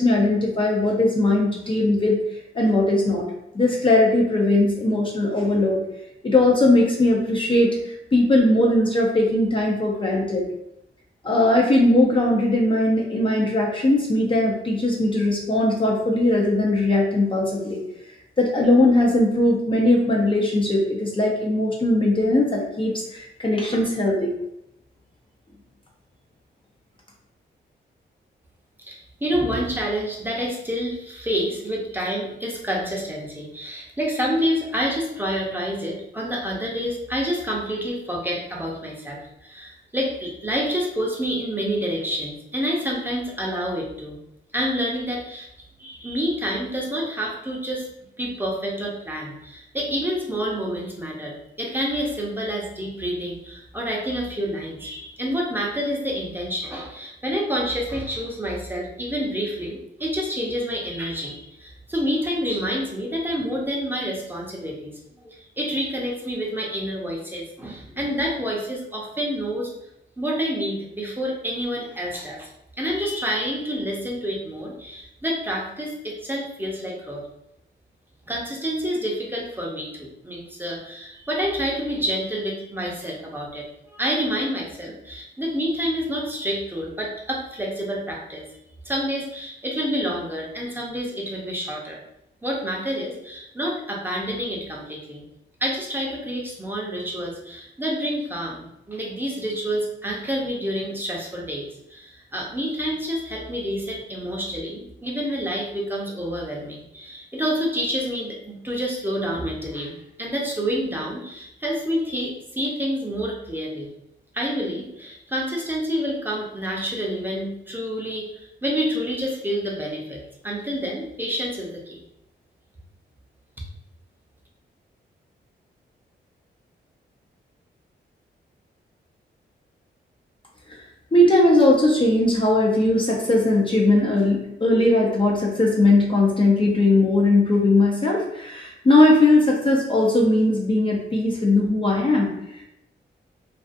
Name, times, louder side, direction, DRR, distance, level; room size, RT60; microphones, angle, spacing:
voice 1, 0.0-2.2 2.5-3.3 3.5-5.8 6.2-10.5 11.2-17.8 18.4-24.3 130.7-130.8 131.1-142.6, left 2 dB, 25° left, -2 dB, 0.5 m, -19 dB
voice 2, 28.9-44.2 44.5-45.5 45.8-47.9 48.2-64.9 65.2-69.7 70.2-72.5 72.8-77.2 78.3-88.5 88.8-92.0 92.4-95.2 95.6-113.9 114.3-122.0, equal, 10° right, -3 dB, 0.6 m, -28 dB
2.4 x 2.3 x 2.5 m, 0.83 s
cardioid pair, 75°, 19 cm